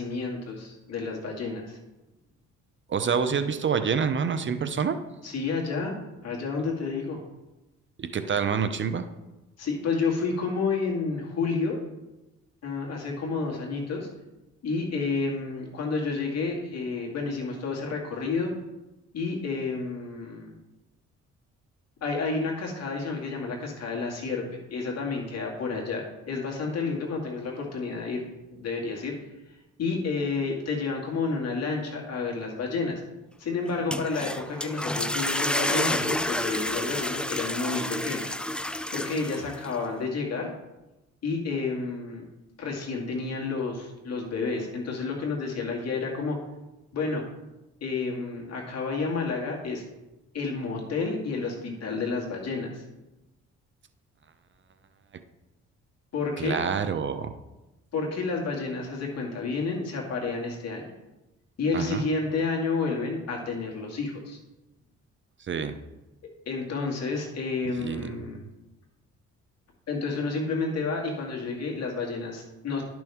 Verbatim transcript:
nacimientos de las ballenas. O sea, ¿vos sí has visto ballenas, mano, así en persona? Sí, allá, allá donde te digo. ¿Y qué tal, mano, chimba? Sí, pues yo fui como en julio, ah, hace como dos añitos, y em, cuando yo llegué, eh, bueno, hicimos todo ese recorrido y em, hay, hay una cascada adicional que se llama la Cascada de la Sierpe, esa también queda por allá. Es bastante lindo cuando tengas la oportunidad de ir, deberías ir. Y eh, te llevan como en una lancha a ver las ballenas. Sin embargo, para la época que nosotros fuimos, era bastante, pues, las ballenas eran muy pequeñas, porque ellas acababan de llegar y em, recién tenían los, los bebés. Entonces lo que nos decía la guía era como, bueno, em, acá Bahía Málaga es el motel y el hospital de las ballenas. ¿Por qué? Claro. Porque las ballenas, haz de cuenta, vienen, se aparean este año y el Ajá. siguiente año vuelven a tener los hijos. Sí. Entonces, em, Sí. entonces uno simplemente va y cuando llegue las ballenas, no,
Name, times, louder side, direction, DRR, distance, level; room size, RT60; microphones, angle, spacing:
voice 1, 0.0-1.8 5.2-6.0 6.2-7.2 9.6-11.8 12.6-14.1 14.6-18.5 19.1-20.5 22.0-24.4 24.7-28.2 28.5-29.2 29.8-33.0 33.4-38.3 38.9-40.5 41.2-42.2 42.6-46.4 46.9-47.2 47.8-49.8 50.3-52.8 56.1-56.6 57.9-60.9 61.6-64.4 66.5-68.4 69.9-72.8, left 4 dB, 55° left, -1 dB, 2.4 m, -30 dB
voice 2, 2.9-5.0 8.0-9.0 56.4-57.3 61.7-62.0 65.5-65.7 67.8-68.4, right 6 dB, 40° right, 9 dB, 0.7 m, -27 dB
sound 1, 33.7-39.7, left 1 dB, 5° left, 0.4 m, -30 dB
11.5 x 6.1 x 3.6 m, 1.0 s
cardioid pair, 90°, 30 cm